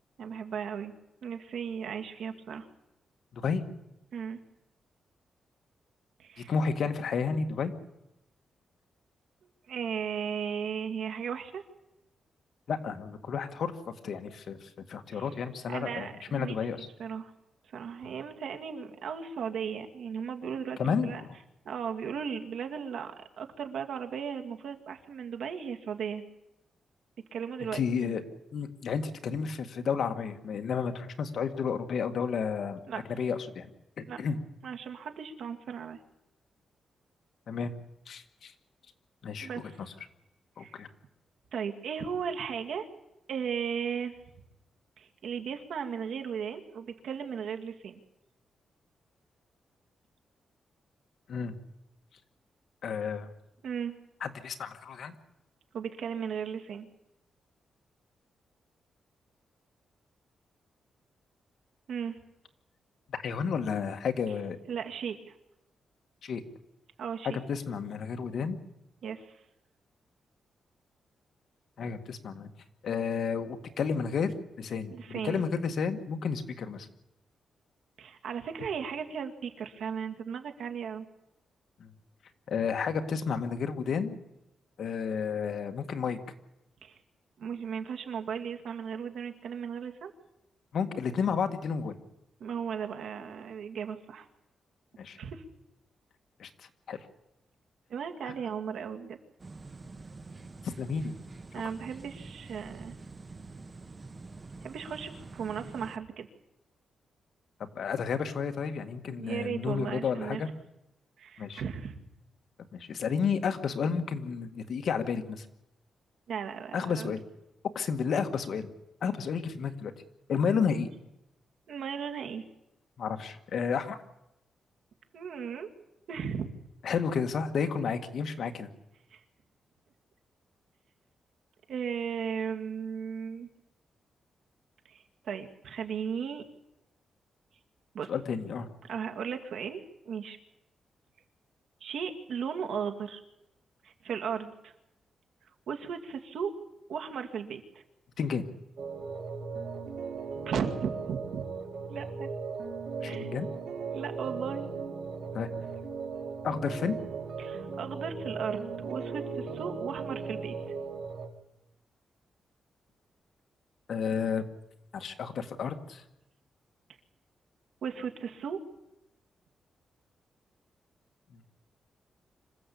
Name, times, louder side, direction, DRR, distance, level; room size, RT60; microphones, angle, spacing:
voice 1, 0.2-0.9 1.2-2.7 4.1-4.4 6.2-6.5 9.7-11.6 15.1-15.3 15.7-16.6 17.0-17.3 17.7-21.2 21.6-26.2 27.3-28.1 32.9-33.0 34.1-34.2 34.6-36.0 39.4-39.8 40.6-40.8 41.5-42.9 43.3-44.2 45.0-48.0 53.6-53.9 55.7-56.9 61.9-62.2 64.7-65.3 67.0-67.4 69.0-69.3 74.9-75.4 78.0-81.0 86.8-87.0 87.4-90.1 92.4-94.3 95.2-95.4 97.9-99.2 101.5-103.0 104.6-106.3 109.1-110.4 111.2-112.0 116.3-117.1 121.7-122.4 125.1-125.7 126.1-126.5 129.1-129.2 131.7-133.5 134.9-136.4 137.9-138.1 138.8-140.4 141.8-143.2 143.8-144.7 145.7-146.5 146.9-147.8 150.5-151.4 151.9-152.3 153.1-153.3 153.9-154.7 157.4-160.5 167.8-168.6, right 7 dB, 80° right, 5 dB, 2.3 m, -36 dB
voice 2, 3.3-3.7 6.4-7.7 12.7-16.9 20.8-21.4 27.7-28.2 28.5-33.7 34.0-34.4 37.5-37.7 38.1-38.5 39.2-39.5 39.8-39.9 40.6-40.9 51.3-51.6 52.8-53.3 54.2-55.1 63.1-64.6 66.2-66.4 67.5-68.6 71.8-72.5 72.8-76.9 81.8-81.9 82.5-84.2 84.8-86.2 90.7-92.0 95.0-95.2 96.4-97.0 100.6-101.1 107.8-110.5 111.4-111.6 112.7-115.5 116.7-117.2 117.8-118.7 119.0-119.9 120.3-120.9 123.0-124.0 126.8-128.7 138.1-138.7 148.2-148.4 153.0-153.5 155.3-155.5 156.4-157.0 163.9-164.4 164.9-166.0 171.3-171.4, left 6 dB, 65° left, 7 dB, 1.9 m, -31 dB
sound 1, 99.4-106.0, right 3 dB, 25° right, 1.2 m, -46 dB
sound 2, 148.8-161.3, right 5 dB, 60° right, 2.7 m, -37 dB
26.0 x 15.0 x 8.6 m, 0.90 s
wide cardioid pair, 135°, 0 cm